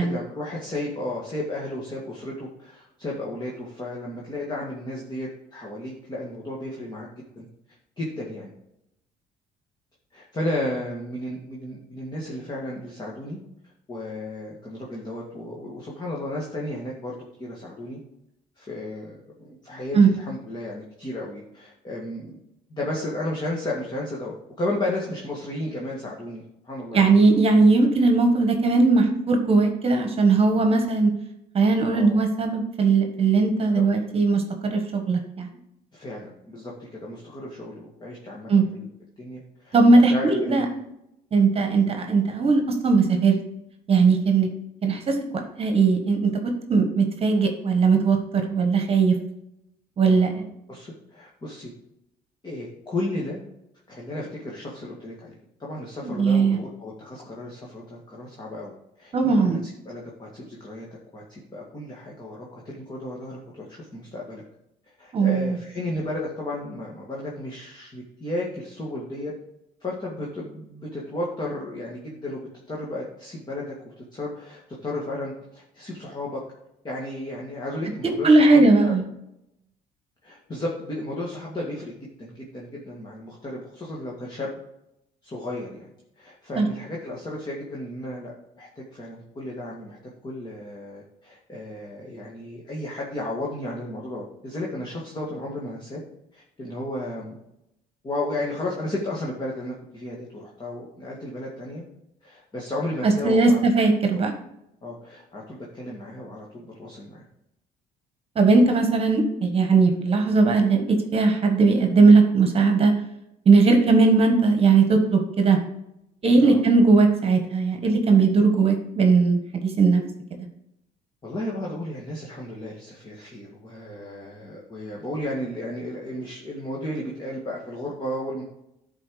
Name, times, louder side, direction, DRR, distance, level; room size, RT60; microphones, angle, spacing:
voice 1, 0.0-7.1 7.4-7.5 8.0-8.5 10.1-13.4 13.9-18.0 18.6-22.4 22.7-27.1 31.9-32.2 34.1-34.2 35.9-38.9 39.2-40.6 50.1-50.3 50.7-51.7 52.4-53.4 53.9-58.7 59.0-59.6 59.9-60.9 61.1-64.4 65.0-69.3 69.8-72.4 72.7-76.4 76.8-79.0 80.2-81.9 82.2-84.5 85.2-85.9 86.2-90.0 90.2-96.0 96.3-97.4 98.0-101.8 102.2-103.6 104.1-104.2 104.8-107.2 116.3-116.6 121.2-128.4, left 1 dB, 25° left, -4 dB, 2.0 m, -33 dB
voice 2, 26.9-31.1 31.5-35.5 38.5-38.6 39.7-40.6 41.3-43.4 43.9-44.5 44.8-45.2 45.6-49.2 50.0-50.4 56.0-56.6 59.1-59.6 65.1-65.6 78.2-79.0 86.5-86.7 103.0-104.3 108.3-112.9 113.4-115.6 116.2-120.0, right 4 dB, 35° right, 5 dB, 1.4 m, -19 dB
10.5 x 4.4 x 4.9 m, 0.83 s
cardioid pair, 110°, 17 cm